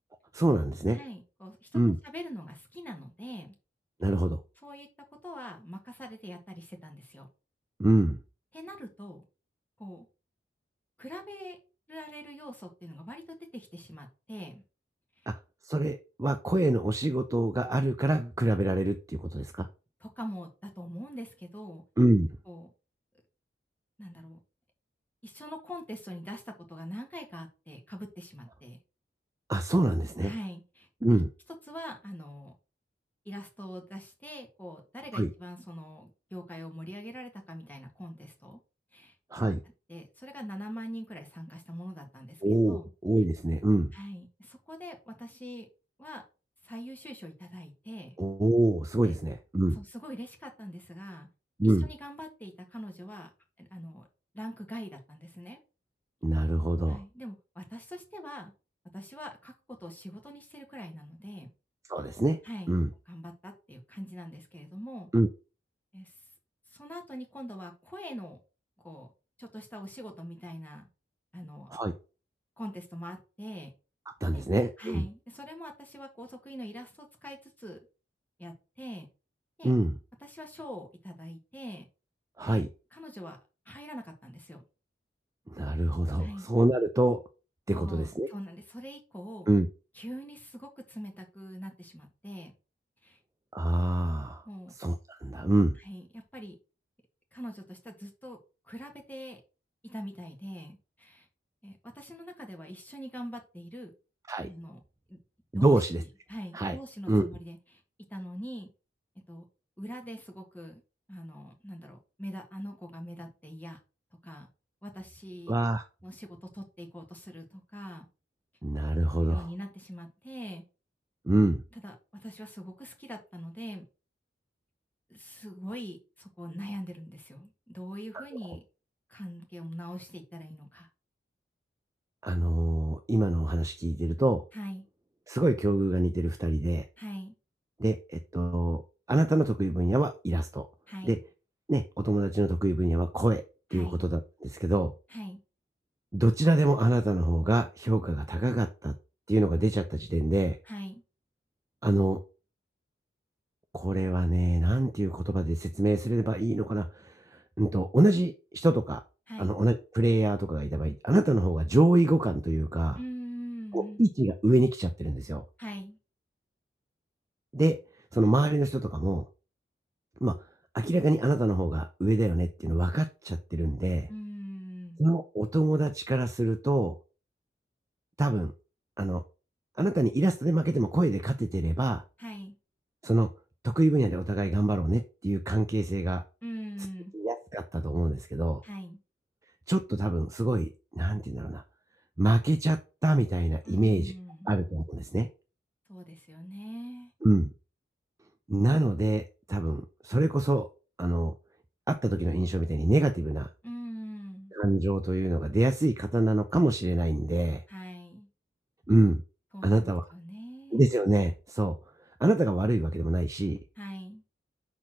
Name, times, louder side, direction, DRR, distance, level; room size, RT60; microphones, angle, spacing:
voice 1, 0.3-1.0 1.7-2.0 4.0-4.4 7.8-8.2 15.6-19.7 22.0-22.3 29.5-30.3 31.0-31.3 35.1-35.3 39.3-39.6 42.4-43.9 48.2-49.8 51.6-51.9 56.2-57.0 61.9-62.4 62.7-62.9 65.1-65.3 71.7-71.9 74.2-75.0 79.6-79.9 82.4-82.7 85.5-87.2 87.7-88.3 89.5-89.7 93.5-94.4 94.8-95.8 104.3-104.5 105.5-106.0 106.5-106.8 107.1-107.3 115.5-115.8 118.6-119.5 121.3-121.6 128.1-128.2 132.2-134.4 135.3-136.8 137.8-138.8 139.1-140.7 141.0-141.2 141.7-143.4 143.7-144.9 146.1-148.9 149.3-150.6 151.8-152.2 153.7-159.0 159.4-163.0 163.7-165.4 167.5-167.8 168.1-169.2 170.2-170.3 170.7-174.1 175.0-176.9 178.2-178.5 179.0-179.2 179.8-182.0 183.0-183.3 183.6-186.2 187.1-188.6 189.7-191.6 192.2-194.1 194.5-195.3 197.2-197.5 198.5-200.7 201.0-201.3 201.9-203.5 204.5-207.6 208.9-209.2 209.6-210.0 210.7-211.7 212.2-213.6, right 1 dB, 20° right, 7 dB, 0.4 m, -26 dB
voice 2, 0.9-3.5 4.6-4.9 5.2-7.3 8.5-9.2 9.8-10.1 11.0-11.6 11.9-14.6 15.2-15.3 20.0-21.8 22.5-22.7 24.0-24.4 25.2-28.8 30.2-31.2 31.7-32.5 33.2-38.6 38.9-39.5 39.9-42.9 43.9-45.7 46.0-46.2 46.6-48.2 49.0-49.2 49.7-51.3 51.6-53.3 53.6-54.1 54.3-55.6 56.9-58.5 58.9-61.5 62.4-62.7 63.1-65.1 65.9-66.1 66.7-68.4 68.8-69.1 69.4-70.9 71.3-71.7 72.6-73.7 74.3-74.5 74.8-77.8 78.4-79.1 79.6-79.7 80.2-81.8 82.5-83.4 83.6-84.6 86.2-86.5 87.7-89.5 89.9-92.5 93.0-93.2 94.4-94.7 95.8-96.6 97.3-98.4 98.6-99.4 99.8-101.3 101.6-103.9 104.4-104.8 105.1-105.2 105.5-107.8 108.1-108.7 109.3-109.4 109.8-110.8 111.1-113.8 114.2-114.5 114.8-115.6 116.0-118.1 119.2-120.6 121.8-123.8 125.1-128.6 129.1-130.9 134.5-134.9 137.0-137.3 140.9-141.2 143.7-144.0 145.1-145.4 150.6-151.0 159.3-159.6 163.0-164.0 165.6-166.0 174.1-175.0 182.2-182.6 186.4-187.1 188.6-189.0 193.6-194.5 195.9-197.1 203.6-204.5 207.7-208.3 209.5-210.9 213.8-214.2, equal, 10° left, 3 dB, 1.6 m, -43 dB
5.9 x 4.3 x 6.3 m, 0.33 s
head